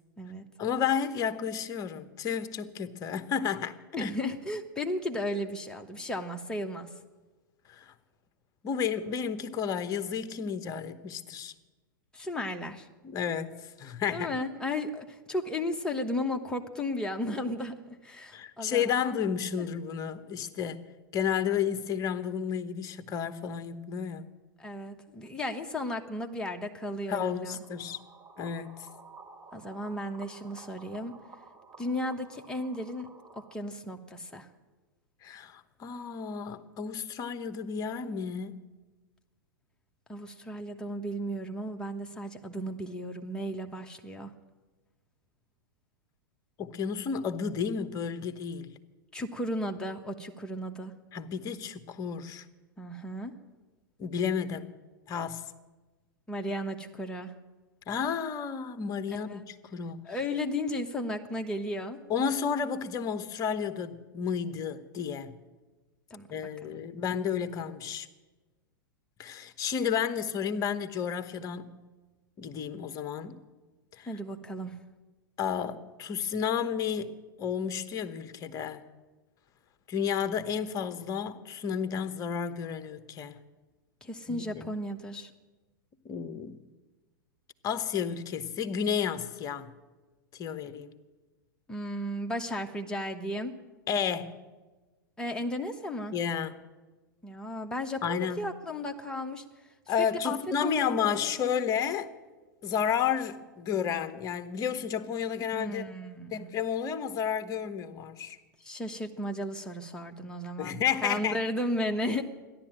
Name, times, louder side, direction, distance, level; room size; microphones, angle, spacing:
voice 1, 0.6-4.1 7.7-7.9 8.6-11.5 13.0-14.3 18.3-24.3 27.1-28.0 28.4-28.7 35.2-38.7 46.6-48.8 51.1-52.4 54.0-54.7 55.1-55.5 57.9-60.2 62.1-65.4 66.3-68.1 69.2-71.8 72.4-73.4 74.0-74.1 75.4-78.8 79.9-83.4 84.3-84.7 86.0-86.6 87.6-89.7 90.3-90.9 93.9-94.4 96.1-96.6 98.0-98.5 99.9-102.1 102.6-105.8 106.3-108.4 110.6-111.4, left 7 dB, 30° left, 1.0 m, -32 dB
voice 2, 3.9-6.9 12.1-12.9 14.1-19.2 24.6-27.5 29.5-31.1 31.8-34.5 40.1-44.3 49.1-50.9 52.8-53.3 56.3-57.3 59.1-59.4 60.0-62.0 66.1-66.8 74.1-74.8 84.0-85.3 91.7-93.5 95.2-96.1 97.2-99.4 100.2-101.1 101.4-101.5 105.5-106.5 108.6-112.2, left 1 dB, 5° left, 1.1 m, -34 dB
woo owl glitchy broken fantasy scifi, 27.5-33.5, right 3 dB, 35° right, 2.8 m, -52 dB
13.5 x 11.0 x 8.8 m
figure-of-eight pair, 100°, 11 cm